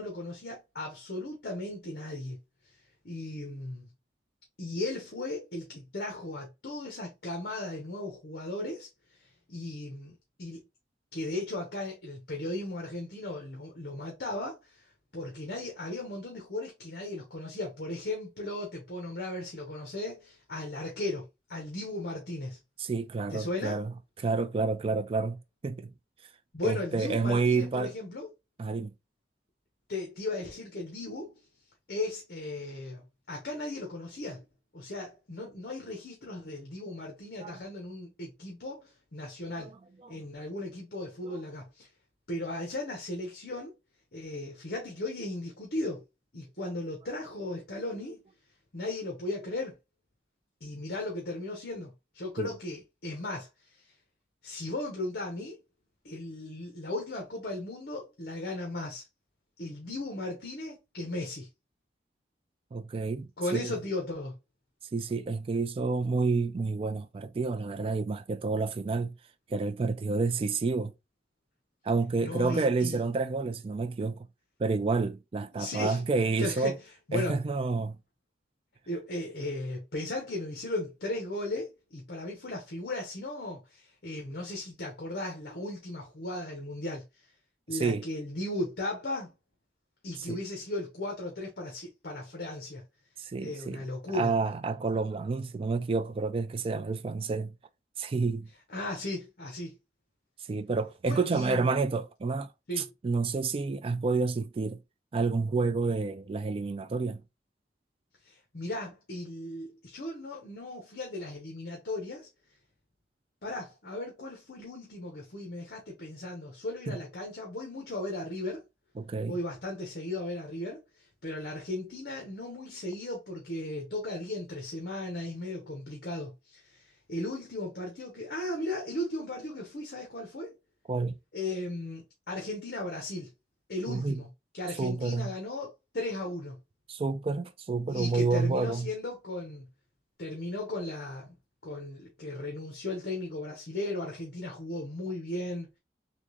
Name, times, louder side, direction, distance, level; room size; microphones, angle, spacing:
voice 1, 0.0-2.4 3.0-3.9 4.6-8.9 9.2-10.6 11.1-14.9 15.1-22.6 23.3-23.8 26.5-28.3 29.9-31.4 31.9-34.4 34.7-39.7 40.1-41.9 42.3-43.7 44.1-46.0 46.3-48.2 48.7-49.8 50.6-53.5 53.8-53.9 54.4-55.6 56.0-59.0 59.6-61.5 63.4-64.3 72.2-73.0 75.5-76.0 76.4-76.7 77.1-77.4 78.9-87.0 87.7-89.3 90.0-92.8 93.4-94.3 98.7-99.8 101.0-101.7 102.7-102.9 108.2-112.3 113.4-118.6 119.2-130.5 131.3-133.3 133.7-134.3 134.6-136.6 137.9-139.6 140.2-141.4 141.6-145.7, left 2 dB, 60° left, 0.9 m, -36 dB
voice 2, 22.8-25.9 26.6-27.9 28.6-28.9 36.8-36.9 37.4-37.6 40.0-40.2 41.2-41.4 52.4-52.5 62.7-63.8 64.9-69.1 69.5-70.9 71.8-74.3 74.6-76.7 77.1-78.0 87.7-88.0 90.3-90.4 93.2-97.5 98.0-98.5 100.5-102.5 102.8-104.8 105.1-107.2 116.9-117.0 119.0-119.4 130.9-131.1 133.9-134.2 134.8-135.3 136.9-138.9, right 4 dB, 30° right, 0.3 m, -29 dB
3.5 x 2.7 x 2.9 m
head